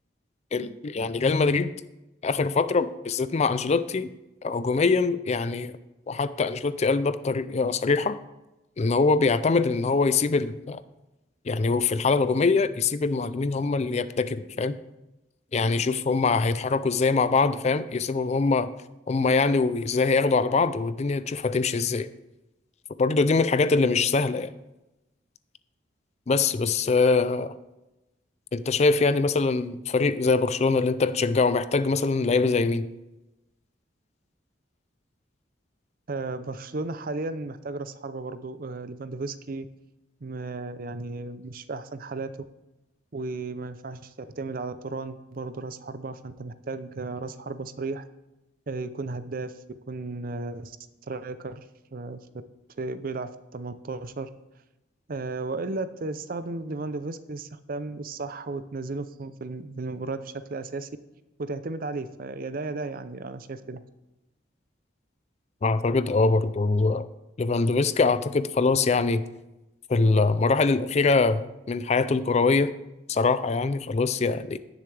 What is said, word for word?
ال- يعني ريال مدريد آخر فترة بالذات مع أنشيلوتي هجوميا يعني، وحتى أنشيلوتي قال ده بطريقة صريحة إن هو بيعتمد إن هو يسيب ال... يعني هو في الحالة الهجومية يسيب المهاجمين هم اللي يبتكروا، فاهم؟ يعني يشوف هم هيتحركوا إزاي مع بعض، فاهم؟ يسيبهم هم هم يعني، وإزاي هياخدوا على بعض والدنيا تشوف هتمشي إزاي. فبرضه دي من الحاجات اللي مش سهلة يعني. بس بس آه، أنت شايف يعني مثلا فريق زي برشلونة اللي أنت بتشجعه محتاج مثلا لعيبة زي مين؟ آه، برشلونة حاليا محتاج راس حربة برضو. آه، ليفاندوفسكي ما- يعني مش في أحسن حالاته، وما ينفعش تعتمد على توران برضو راس حربة. فأنت محتاج آه، راس حربة صريح، آه، يكون هداف، يكون آه، سترايكر، آه، في- في- بيلعب في التمنتاشر. آه، وإلا تستخدم ليفاندوفسكي الاستخدام الصح وتنزله في في الم- في المباريات بشكل أساسي وتعتمد عليه. فيا ده يا ده، يعني أنا شايف كده. أعتقد أه برضه ليفاندوفسكي أعتقد خلاص يعني في المراحل الأخيرة من حياته الكروية بصراحة، يعني خلاص يعني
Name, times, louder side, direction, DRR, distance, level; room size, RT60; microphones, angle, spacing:
voice 1, 0.5-1.7 2.2-4.1 4.4-5.7 6.1-8.2 8.8-10.8 11.5-14.7 15.5-18.7 19.1-22.1 23.0-24.5 26.3-27.5 28.5-32.9 65.6-67.1 67.4-69.2 69.9-72.7 73.1-74.6, left 4 dB, 35° left, 14 dB, 0.4 m, -23 dB
voice 2, 36.1-39.7 40.2-42.4 43.1-48.1 48.7-49.5 49.9-50.8 51.1-52.2 52.8-54.3 55.1-60.9 61.4-63.8, right 3 dB, 50° right, 12 dB, 0.6 m, -34 dB
17.5 x 6.9 x 3.3 m, 0.98 s
head